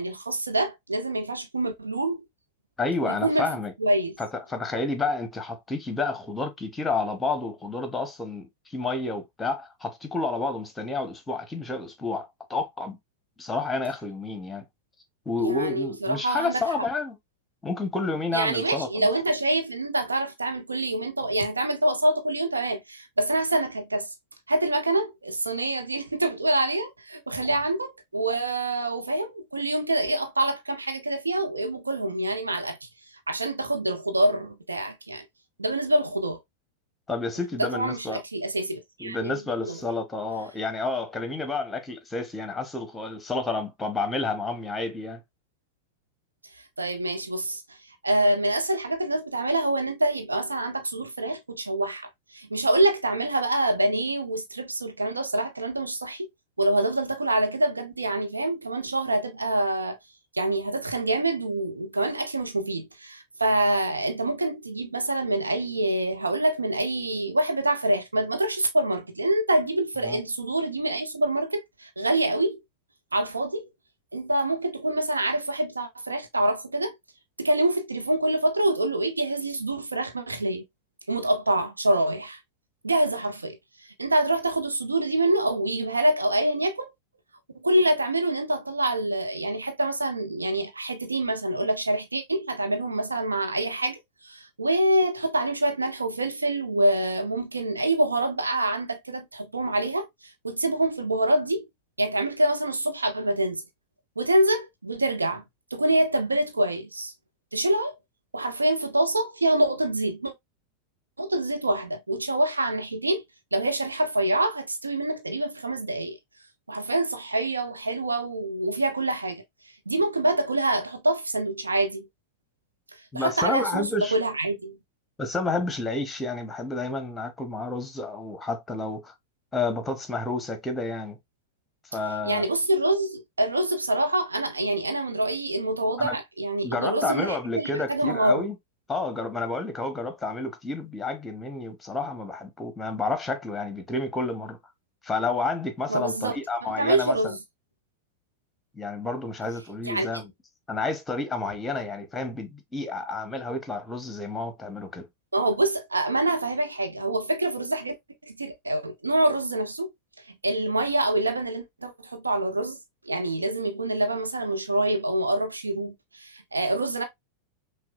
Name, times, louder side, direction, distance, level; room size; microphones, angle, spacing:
voice 1, 0.0-2.2 3.0-3.5 3.8-4.2 15.4-16.9 18.3-24.1 24.5-32.9 33.3-35.2 35.6-36.4 37.6-39.8 46.8-47.8 48.0-56.3 56.6-60.0 60.3-72.6 73.1-73.7 74.1-76.9 77.4-80.6 81.1-82.4 82.8-83.6 84.0-86.9 87.5-100.1 100.4-101.6 102.0-103.6 104.2-105.4 105.7-107.1 107.5-107.9 108.3-110.3 111.2-113.2 113.5-116.2 116.7-119.4 119.9-122.1 122.9-124.8 132.2-138.5 145.9-147.4 149.8-150.2 155.3-158.0 158.2-159.9 160.2-162.8 163.1-167.0, right 1 dB, 80° right, 0.7 m, -26 dB
voice 2, 2.8-3.7 4.2-13.0 13.4-14.6 15.3-17.2 17.6-19.1 37.1-38.2 39.0-45.2 70.0-70.2 123.1-124.1 125.2-129.1 129.5-131.2 131.9-132.4 136.0-136.2 136.6-138.6 138.9-144.6 145.0-147.3 148.7-150.3 150.7-155.0, left 3 dB, 10° left, 1.0 m, -30 dB
5.8 x 2.3 x 2.3 m
figure-of-eight pair, 90°, 0 cm